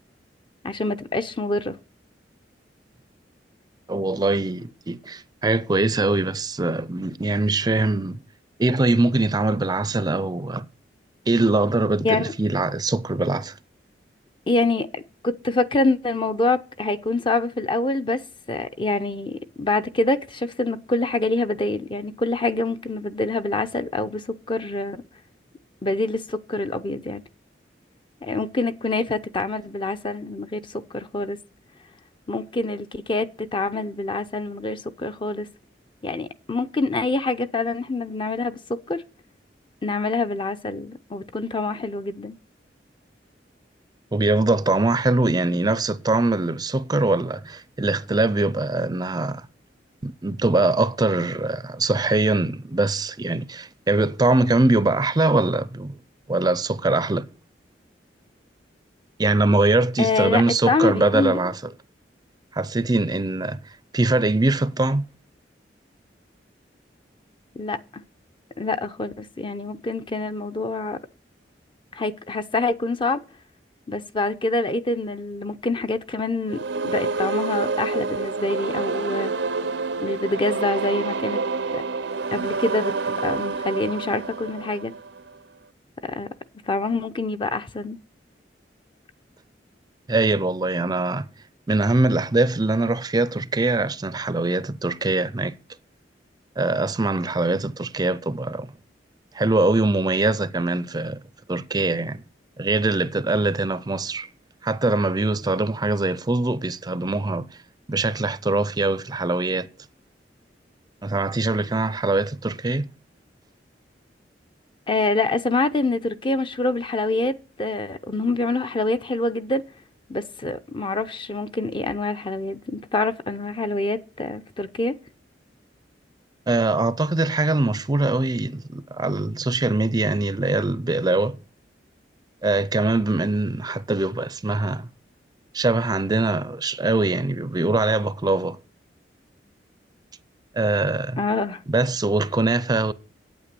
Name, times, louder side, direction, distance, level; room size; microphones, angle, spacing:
voice 1, 0.6-1.8 12.0-12.3 14.5-18.2 18.5-25.0 25.8-27.2 28.2-31.4 32.3-35.5 36.0-39.0 39.8-42.3 60.0-61.4 67.6-68.0 68.6-71.0 71.9-73.2 73.9-79.3 80.0-81.4 81.7-81.8 82.3-84.9 86.0-86.3 86.7-88.0 114.9-119.6 120.1-125.0 141.2-141.6, left 2 dB, 30° left, 0.6 m, -26 dB
voice 2, 3.9-8.2 8.6-10.7 11.3-13.6 44.1-49.5 50.0-56.0 56.3-57.3 59.2-61.5 62.5-65.1 90.1-91.2 91.7-95.6 96.6-98.7 99.3-101.2 101.5-102.2 102.6-104.3 104.6-107.5 107.9-109.7 111.0-112.9 126.5-131.4 132.4-134.9 135.5-138.6 140.5-141.2 141.7-142.9, right 2 dB, 25° right, 0.5 m, -22 dB
sound 1, 76.5-85.4, right 4 dB, 90° right, 0.7 m, -28 dB
8.7 x 8.6 x 6.8 m
head